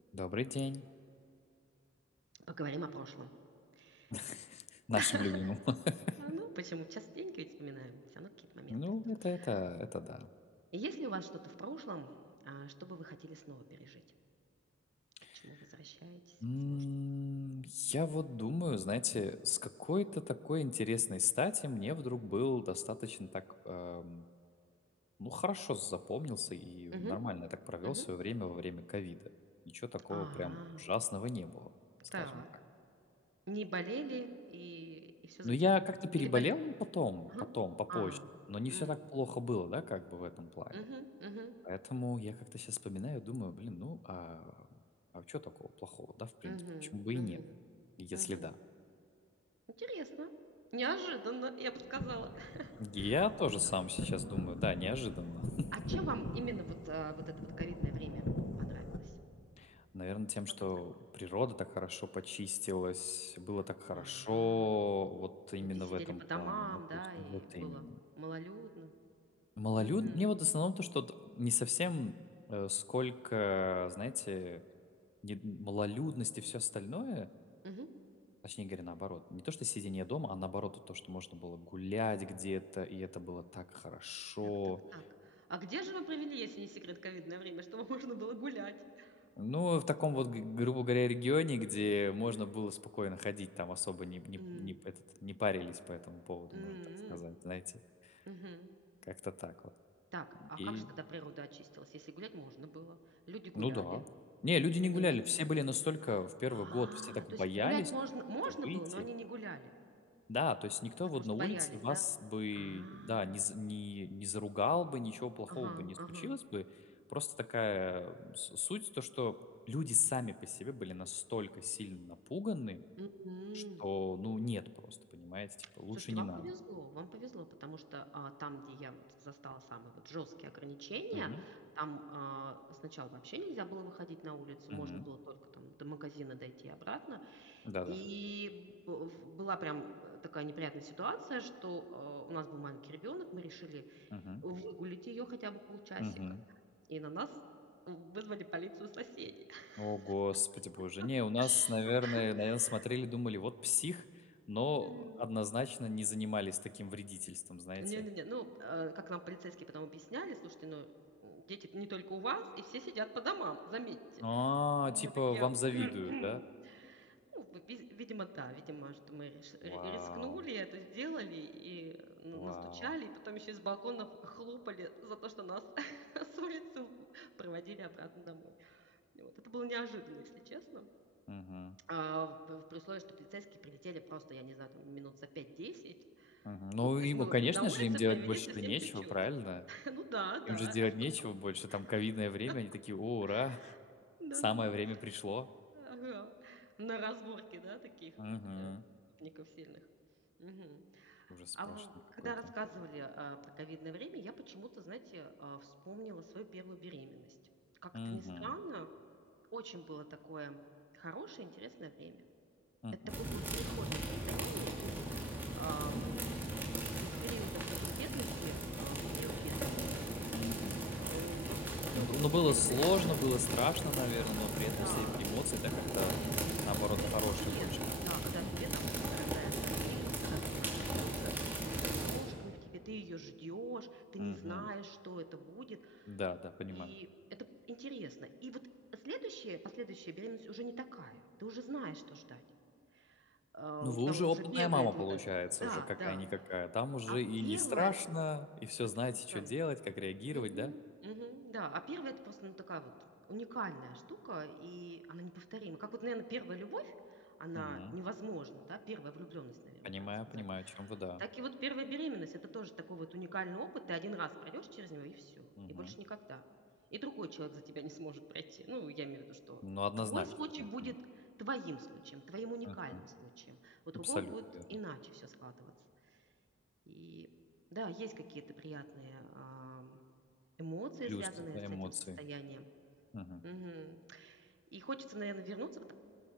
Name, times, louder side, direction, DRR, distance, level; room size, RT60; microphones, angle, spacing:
voice 1, 0.1-0.8 4.1-6.2 8.7-10.3 15.2-15.7 16.4-24.2 25.2-29.2 29.7-31.7 32.3-32.4 35.4-38.2 38.5-40.8 41.6-44.7 45.1-46.6 46.9-47.4 48.0-48.6 52.8-55.7 59.6-66.8 67.2-68.0 69.6-72.2 72.5-74.6 75.2-77.3 78.4-84.8 89.4-94.8 95.2-96.8 97.1-97.6 98.1-98.2 99.1-99.5 100.6-100.9 103.5-104.0 104.4-107.9 108.6-109.0 110.3-111.6 111.8-116.6 117.1-119.4 119.7-122.8 123.5-124.7 125.1-126.5 131.1-131.4 134.7-135.1 137.6-138.0 144.1-144.4 146.0-146.4 149.8-154.0 154.5-157.8 164.2-166.4 169.6-170.4 172.3-172.9 181.3-181.8 186.4-189.6 190.4-193.8 194.4-195.5 198.2-198.8 201.3-201.7 202.2-202.3 207.9-208.5 212.8-213.1 220.3-220.9 221.9-226.2 226.6-227.7 228.4-228.7 230.8-231.1 234.2-234.7 236.1-236.9 243.8-250.7 257.5-257.9 259.8-261.2 265.6-265.9 269.6-270.3 270.8-270.9 272.6-273.0 273.9-274.6 281.0-281.3 281.5-282.2 283.1-283.4, left 4 dB, 35° left, 17 dB, 0.4 m, -37 dB
voice 2, 2.5-3.3 3.8-4.1 5.0-5.4 6.2-8.8 10.7-14.0 15.3-16.3 16.7-16.8 26.9-27.2 27.8-28.1 30.1-30.8 32.1-32.5 33.5-35.6 36.2-36.5 37.3-37.5 37.9-38.3 38.7-39.0 40.7-41.5 46.4-47.5 48.1-48.5 49.8-50.3 50.7-53.2 55.7-58.3 58.6-58.9 60.6-60.7 63.9-64.7 65.6-67.9 68.2-68.9 69.8-70.3 77.6-77.9 84.4-84.5 84.9-89.2 94.4-94.8 96.5-97.2 98.3-98.7 100.1-103.0 103.3-104.0 104.8-105.2 106.5-109.7 111.1-112.0 112.6-113.4 115.5-116.4 123.0-123.8 125.9-129.0 129.2-144.1 144.4-146.2 146.9-147.3 147.9-149.9 151.0-151.1 151.4-151.7 152.0-152.8 154.8-155.2 157.8-160.9 161.2-164.2 164.8-180.9 181.9-185.9 186.2-186.4 186.8-188.7 189.0-189.1 189.7-190.8 191.2-191.3 191.7-191.8 193.2-193.5 194.2-194.7 195.7-198.1 198.6-198.8 199.2-199.8 200.4-207.3 207.8-208.9 209.5-210.6 210.9-212.2 213.2-214.0 214.3-216.2 217.0-220.6 221.0-221.6 221.9-223.0 224.8-225.5 226.9-236.2 236.7-237.4 237.7-238.6 238.9-242.4 242.9-243.1 243.5-245.2 245.6-246.2 247.1-248.0 249.1-249.5 250.3-252.9 253.3-266.4 266.9-269.6 270.0-270.9 271.4-274.4 274.7-275.7 276.9-277.3 277.7-280.0 280.6-282.7 283.4-285.9, right 3 dB, 65° right, 11 dB, 1.0 m, -44 dB
sound 1, 51.8-59.0, left 1 dB, 65° left, 1.3 m, -41 dB
sound 2, 213.1-232.2, right 1 dB, 10° right, 2.6 m, -38 dB
22.5 x 18.5 x 7.3 m, 2.7 s
head